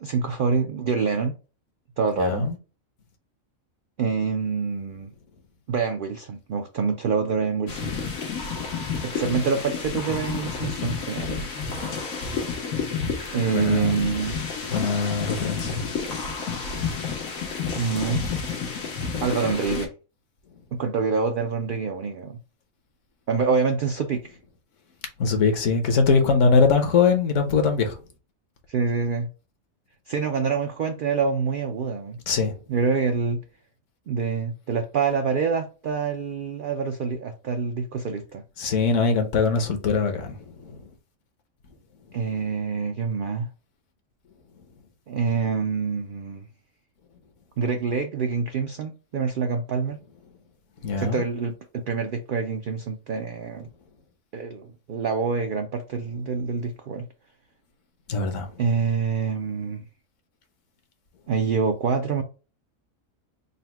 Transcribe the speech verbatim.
Cinco favoritos, John Lennon, todo el rato. Ya. Em, Brian Wilson, me gusta mucho la voz de Brian Wilson. Especialmente los falsetos de Brian Wilson son geniales. Buena, Em, buena referencia. mm, Álvaro Enrique. Encuentro que la voz de Álvaro Enrique es única. weón. Obviamente en su pick. En su pick, sí. Que siento que es cuando no era tan joven ni tampoco tan viejo. Sí, sí, sí. Sí, no, cuando era muy joven tenía la voz muy aguda. weón. Sí. Yo creo que el, de, de la espada a la pared hasta el Álvaro Soli- hasta el disco solista. Sí, no, y cantaba con una soltura bacán. Eh, ¿quién más? Em, Greg Lake de King Crimson, de Marcela Camp Palmer. Siento que Ya. el, el- el primer disco de King Crimson tiene el- la voz de gran parte del, del, del disco, igual. La verdad. Em, ahí llevo cuatro.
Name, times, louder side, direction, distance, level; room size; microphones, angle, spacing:
voice 1, 0.0-1.3 2.0-2.5 4.0-5.1 5.7-7.9 9.0-11.5 13.3-14.4 17.7-18.2 19.2-19.9 20.7-22.4 23.3-24.4 28.7-29.3 30.1-32.2 32.7-33.4 34.1-38.4 42.1-43.5 45.1-46.5 47.6-50.0 51.0-53.7 54.3-57.1 58.6-59.8 61.3-62.2, right 5 dB, 75° right, 0.4 m, -26 dB
voice 2, 2.2-2.6 13.5-13.9 14.7-15.8 25.2-28.0 32.3-32.6 38.6-40.9 50.8-51.2 58.1-58.5, left 5 dB, 65° left, 1.1 m, -22 dB
sound 1, 7.7-19.9, left 5 dB, 85° left, 1.4 m, -30 dB
4.0 x 2.1 x 4.3 m
omnidirectional pair, 1.4 m